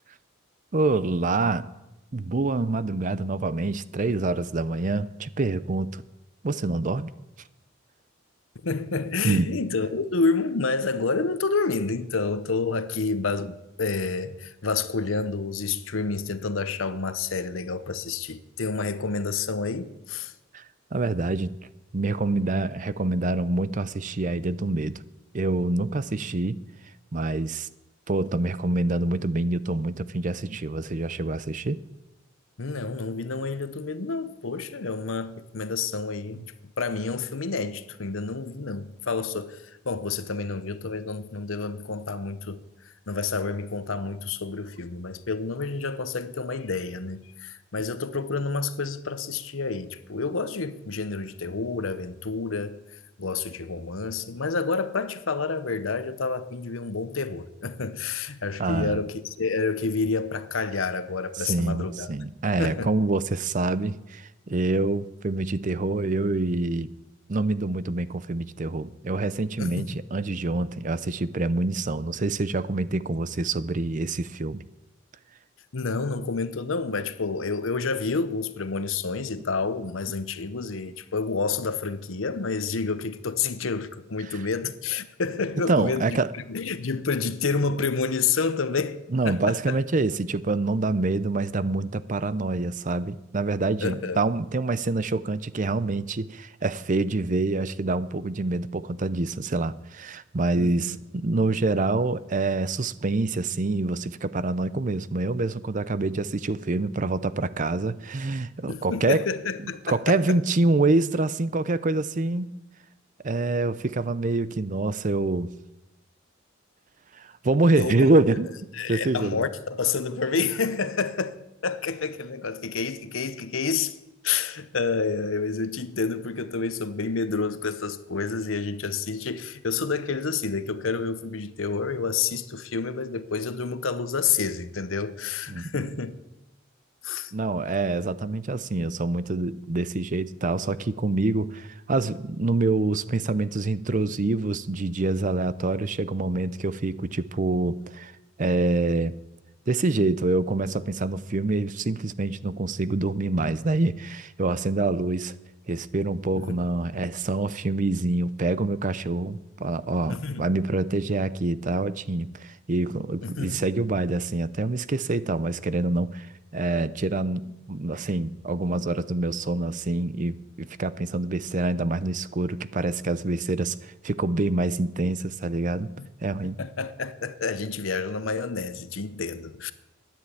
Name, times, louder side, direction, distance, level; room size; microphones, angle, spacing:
voice 1, 0.7-1.7 2.1-6.0 6.4-7.1 9.2-9.5 20.5-20.6 20.9-21.5 21.9-24.9 25.3-26.6 27.1-27.7 28.1-31.8 58.6-59.0 61.4-66.9 67.3-69.9 70.1-74.6 84.2-84.4 85.7-86.3 89.1-109.2 109.9-112.5 113.2-115.5 117.2-118.5 118.9-119.4 135.5-135.7 137.3-148.1 148.4-149.1 149.7-155.3 155.7-166.3 166.5-175.9 176.2-176.6, right 2 dB, 40° right, 0.6 m, -26 dB
voice 2, 8.6-20.3 32.6-42.6 43.1-52.8 53.2-62.1 62.6-62.9 69.6-70.0 75.7-89.0 89.2-89.8 93.8-94.2 100.5-101.0 108.7-110.4 117.8-118.0 118.7-121.4 121.6-124.0 124.2-136.2 137.0-137.3 156.3-156.6 160.1-160.5 163.2-163.6 176.0-176.1 176.4-179.7, left 4 dB, 80° left, 0.9 m, -29 dB
13.0 x 10.0 x 8.5 m
head